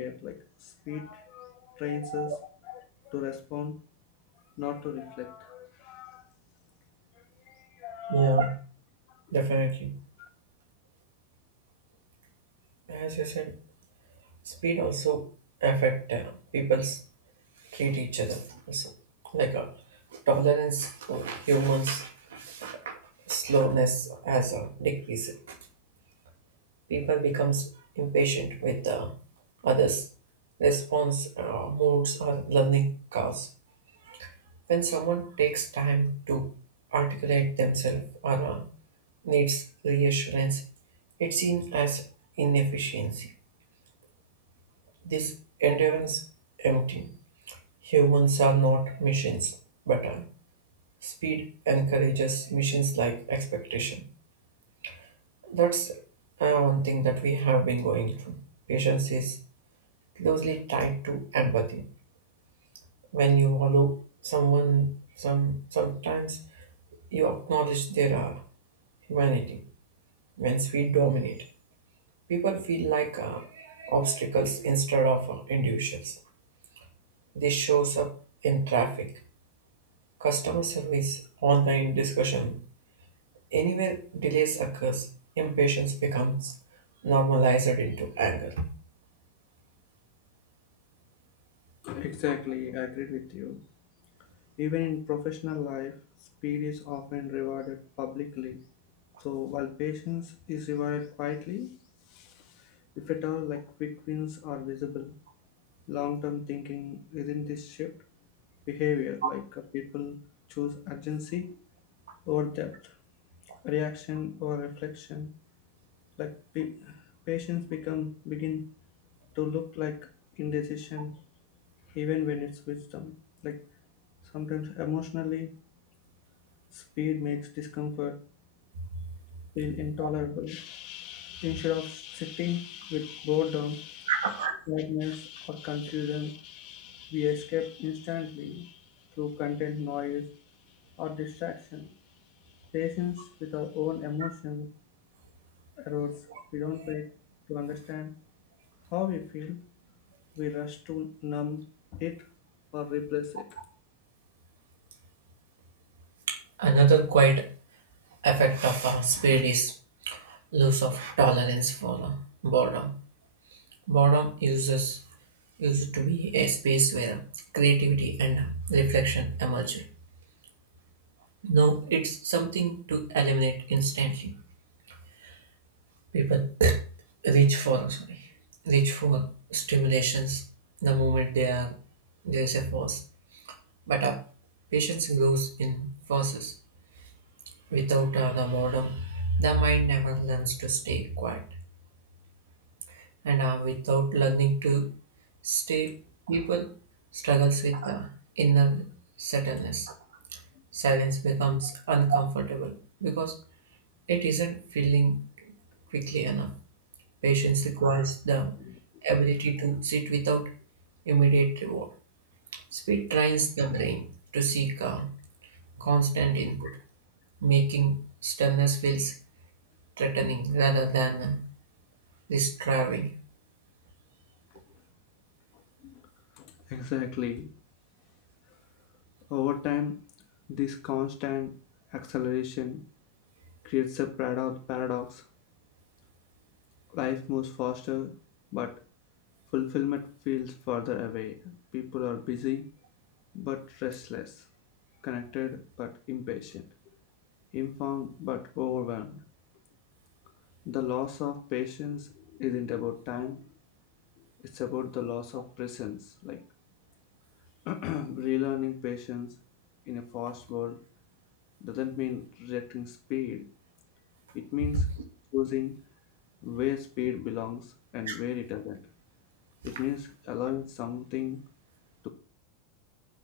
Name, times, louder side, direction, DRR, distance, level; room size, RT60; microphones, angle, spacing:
voice 1, 0.0-2.4 2.6-2.8 3.1-3.8 4.6-6.3 7.5-8.4 10.2-10.3 91.8-93.6 94.6-98.6 99.2-101.8 102.1-105.1 105.9-107.9 108.7-109.4 109.7-110.2 110.5-111.5 112.3-113.0 113.6-115.3 116.2-118.7 119.3-120.1 120.4-121.2 121.9-123.1 123.4-123.6 124.3-125.5 126.7-128.2 129.6-140.4 140.7-141.9 142.4-144.7 145.8-146.3 146.5-147.1 147.5-148.1 148.9-149.6 150.4-151.7 151.9-152.2 152.7-153.6 201.6-201.7 208.6-208.7 225.8-226.0 226.3-227.5 229.3-230.0 230.5-231.5 231.9-232.8 233.6-235.2 236.9-238.1 238.5-238.7 239.5-242.7 243.3-244.5 245.0-246.6 247.5-249.2 250.7-253.4 254.2-256.4 257.7-259.3 259.9-260.8 261.6-263.5 264.3-264.9 265.3-265.8 266.4-268.8 269.6-271.4, left 11 dB, 55° left, 4 dB, 1.8 m, -33 dB
voice 2, 8.1-8.5 9.3-9.9 12.9-13.6 14.5-15.2 15.6-17.0 17.7-18.9 19.3-19.7 20.1-23.0 23.3-25.6 26.9-27.7 28.0-29.1 29.6-30.0 30.6-33.5 34.1-34.3 34.7-36.5 36.9-38.7 39.2-40.6 41.2-42.0 42.4-43.3 45.0-45.3 45.6-46.2 46.6-47.1 47.5-47.6 47.8-49.5 49.9-50.3 51.0-54.1 54.8-55.0 55.4-56.0 56.4-58.4 58.7-59.4 60.2-61.9 63.1-63.9 64.2-64.9 65.2-66.4 67.1-68.4 69.1-69.6 70.4-71.4 72.3-76.1 77.3-78.1 78.4-79.1 80.2-82.6 83.5-85.1 85.4-86.5 87.0-88.5 130.0-130.1 134.1-134.5 156.3-157.5 158.2-159.7 160.0-162.2 162.4-162.9 163.9-165.0 165.6-167.2 167.5-169.8 171.4-174.3 175.2-175.4 176.1-176.8 177.2-178.3 178.6-180.4 180.8-181.7 182.2-183.0 183.9-184.2 184.7-186.5 187.7-191.4 192.9-194.9 195.4-195.9 196.3-196.7 197.1-198.1 198.4-198.8 199.2-199.9 200.3-200.4 200.7-202.8 203.0-203.4 204.1-205.2 205.9-206.5 207.2-208.5 209.0-210.4 211.1-211.9 212.5-214.1 214.3-215.1 215.8-216.7 217.4-219.1 220.0-221.4 222.3-223.1 268.1-268.2, right 5 dB, 90° right, 4 dB, 2.7 m, -26 dB
11.0 x 6.0 x 7.1 m, 0.38 s
hypercardioid pair, 110°, 0 cm